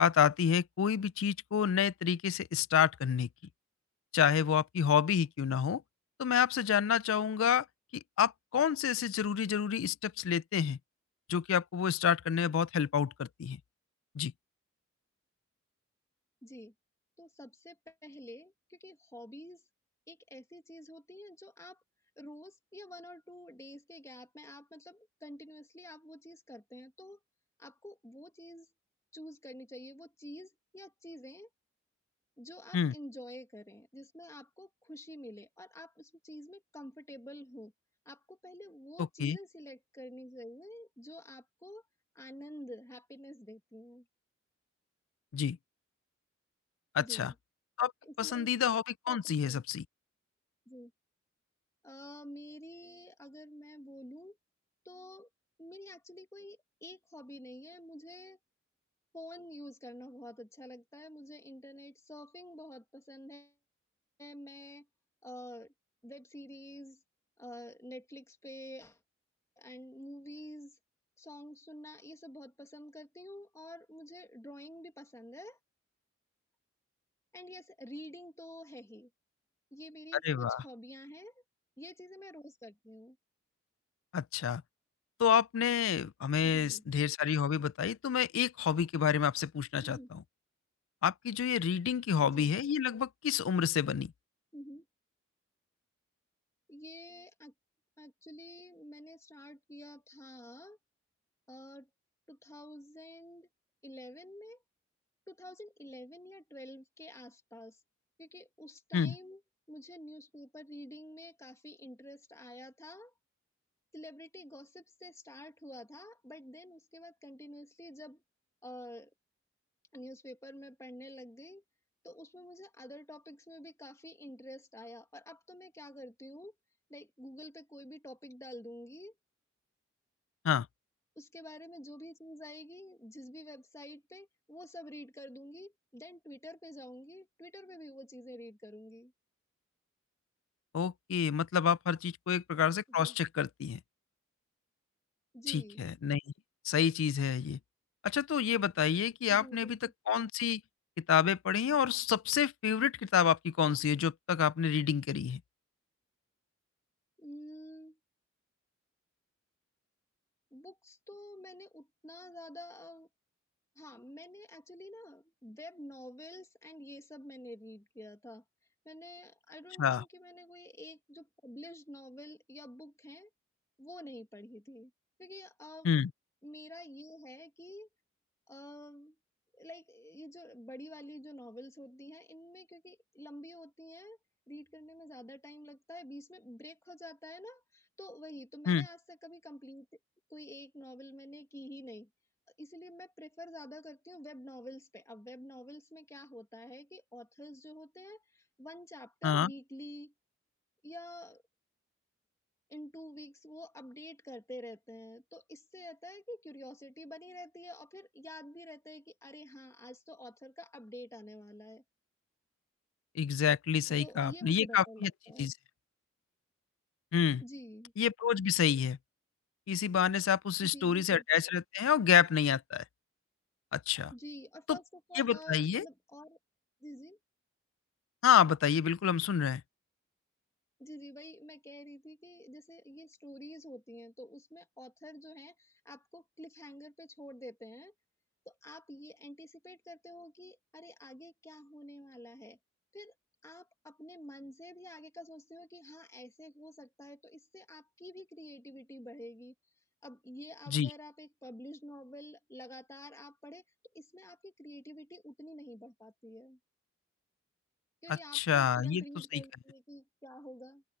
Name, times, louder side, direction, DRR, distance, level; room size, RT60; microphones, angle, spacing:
voice 1, 0.0-3.3 4.1-5.8 6.2-7.7 7.9-10.8 11.3-13.6 14.2-14.3 32.7-32.9 39.0-39.4 45.3-45.6 46.9-47.3 47.8-47.9 48.2-49.8 80.2-80.6 84.1-84.6 85.2-90.2 91.0-94.1 108.9-109.1 130.4-130.7 140.7-143.8 145.5-146.2 146.6-147.6 148.0-149.8 150.1-150.6 151.0-155.4 169.8-170.0 175.8-176.1 188.7-188.9 199.2-199.5 213.2-215.1 215.4-215.5 217.1-217.4 218.0-219.0 219.7-222.8 223.7-224.1 224.7-224.8 225.1-225.9 228.2-229.6 250.7-250.9 258.1-259.0 259.3-259.4, left 8 dB, 85° left, 0.4 m, -29 dB
voice 2, 16.4-16.7 17.2-19.6 20.1-21.8 22.2-27.2 27.6-28.7 29.1-31.5 32.4-37.7 38.1-41.8 42.2-44.0 47.0-47.3 48.1-48.5 49.1-49.6 50.7-50.9 51.8-54.4 54.9-55.3 55.6-58.4 59.1-63.6 64.2-64.9 65.2-65.7 66.0-67.0 67.4-69.0 69.6-70.8 71.2-75.6 77.3-79.1 79.7-81.4 81.8-83.2 86.4-86.8 89.8-90.1 92.2-92.5 94.5-94.9 96.7-97.5 98.0-100.8 101.5-101.9 102.3-103.5 103.8-104.6 105.3-107.8 108.2-109.4 109.7-113.1 113.9-118.2 118.6-119.1 119.9-121.6 122.0-126.5 126.9-129.1 131.2-139.1 143.0-143.1 145.3-145.9 149.3-149.9 157.2-158.0 160.5-163.1 163.8-168.4 168.9-173.3 173.8-174.9 175.2-175.9 176.4-177.9 178.5-179.2 179.5-184.2 184.5-189.9 190.3-192.1 192.6-200.1 200.8-201.4 202.7-211.8 214.0-215.5 217.4-217.9 220.6-221.2 224.1-226.4 226.8-227.2 230.8-237.9 238.5-242.6 242.9-243.1 243.4-249.5 250.0-253.6 253.9-256.6 258.0-260.8, left 1 dB, 15° left, 2.0 m, -49 dB
open air
head